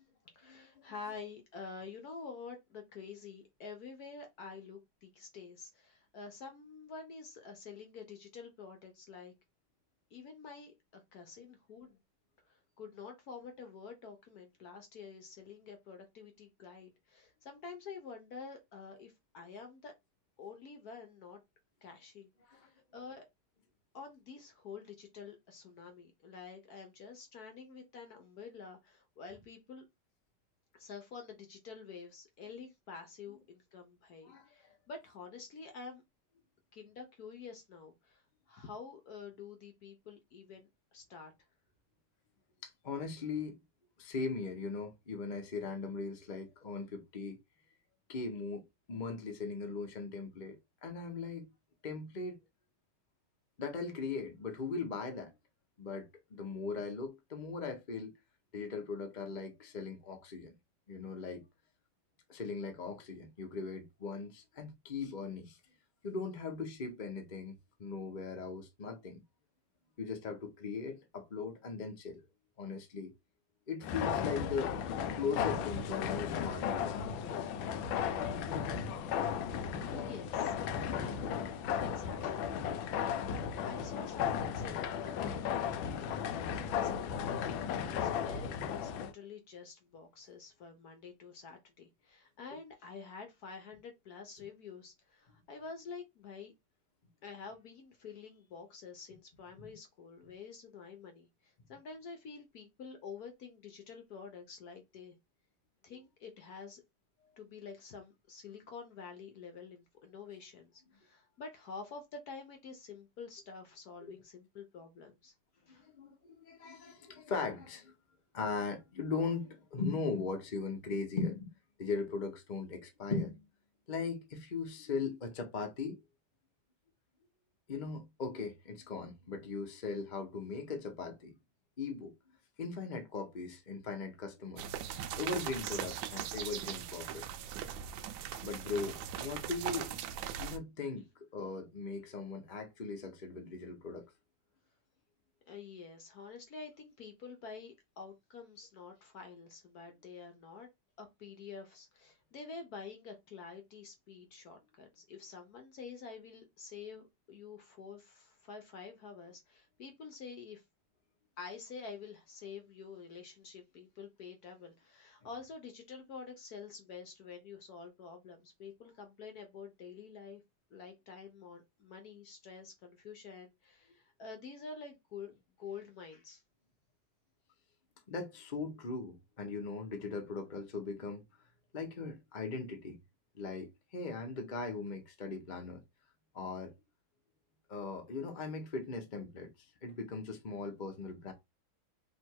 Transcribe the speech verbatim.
Hi, uh, you know what? The crazy everywhere I look these days, uh, someone is uh, selling a digital products. Like even my uh, cousin who could not format a Word document last year is selling a productivity guide. Sometimes I wonder uh, if I am the only one not cashing uh, on this whole digital tsunami. Like I am just standing with an umbrella while people surf on the digital waves, yelling passive income high. But honestly, I am kinda curious now. How uh, do the people even start? Honestly, same here, you know. Even I see random reels like one hundred fifty k mo- monthly selling a lotion template, and I'm like, template that I'll create, but who will buy that? But the more I look, the more I feel digital products are like selling oxygen, you know, like selling like oxygen. You create once and keep earning. You don't have to ship anything, no warehouse, nothing. You just have to create, upload, and then chill. Honestly, it feels like the closest thing to money smart money. Yes, exactly. And I saw someone selling a unpacked physical box where it was literally just boxes for Monday to Saturday. And I had five hundred plus reviews. I was like, bhai, I have been filling boxes since primary school. Where is my money? Sometimes I feel people overthink digital products like they think it has to be like some Silicon Valley level in- innovations. But half of the time it is simple stuff solving simple problems. Facts. And you don't know what's even crazier. Digital products don't expire. Like if you sell a chapati, you know, okay, it's gone. But you sell how to make a chapati, ebook, infinite copies, infinite customers, evergreen products, and evergreen profit. But bro, what do you you know think uh, make someone actually succeed with digital products? Uh, yes, honestly, I think people buy outcomes, not files, but they are not a P D Fs. They were buying a clarity speed shortcuts. If someone says, I will save you four, five, five hours, people say, if I say I will save you relationship, people pay double. Also, digital products sells best when you solve problems. People complain about daily life like time, mon- money, stress, confusion. Uh, these are like gold, gold mines. That's so true. And you know, digital product also become like your identity. Like, hey, I'm the guy who makes study planners, or uh, you know, I make fitness templates. It becomes a small personal brand.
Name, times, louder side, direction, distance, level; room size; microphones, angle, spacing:
voice 1, 0.2-9.3 10.1-12.0 12.5-19.9 20.4-21.4 21.8-23.2 23.9-29.8 30.7-36.0 36.7-41.3 79.9-80.6 81.0-81.4 81.8-82.5 83.4-87.6 87.9-96.5 97.2-105.2 105.8-106.8 107.4-115.3 115.7-115.9 138.8-138.9 145.5-150.7 151.0-160.6 161.4-170.4 170.7-175.3 175.6-176.4, left 5 dB, 60° left, 1.1 m, -49 dB
voice 2, 42.6-43.6 44.0-47.4 48.1-48.6 48.9-50.6 50.8-51.5 51.8-52.4 53.6-55.3 55.8-58.1 58.5-60.5 60.9-61.4 62.3-65.6 66.0-69.2 70.0-72.2 72.6-73.1 73.7-74.8 75.2-76.9 114.1-114.2 115.7-117.9 118.3-121.5 121.8-123.4 123.9-126.0 127.7-131.3 131.8-132.1 132.6-134.7 135.2-137.3 138.4-139.9 140.4-141.1 141.3-144.1 178.1-181.2 181.7-183.0 183.3-185.8 186.3-186.7 187.7-189.5 189.8-191.3, left 4 dB, 40° left, 0.6 m, -39 dB
sound 1, 73.8-89.1, left 8 dB, 80° left, 1.3 m, -35 dB
sound 2, 134.6-140.6, right 9 dB, 75° right, 1.2 m, -40 dB
3.4 x 2.9 x 4.5 m
omnidirectional pair, 2.2 m